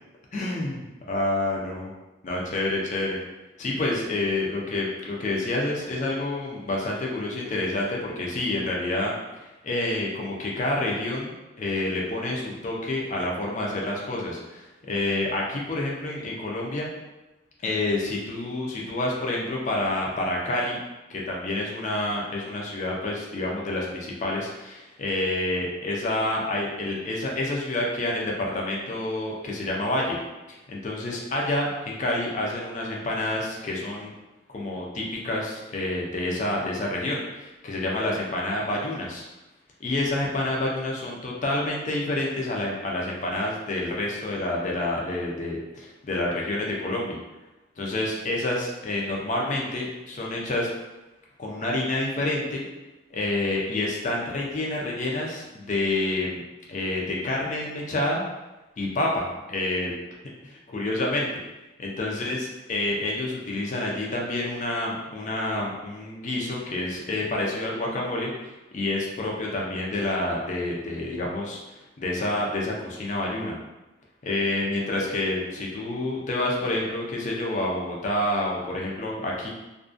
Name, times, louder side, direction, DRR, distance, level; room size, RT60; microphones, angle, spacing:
voice 1, 0.3-1.9 2.2-3.2 3.6-9.2 9.6-11.3 11.6-16.9 17.6-20.8 21.1-30.2 30.5-34.1 34.5-39.2 39.8-47.2 47.8-50.7 51.4-52.6 53.1-56.4 56.7-58.2 58.8-59.9 60.4-61.3 61.8-68.3 68.7-73.5 74.2-79.5, left 2 dB, 40° left, -2 dB, 0.4 m, -28 dB
2.4 x 2.2 x 2.4 m, 1.0 s
head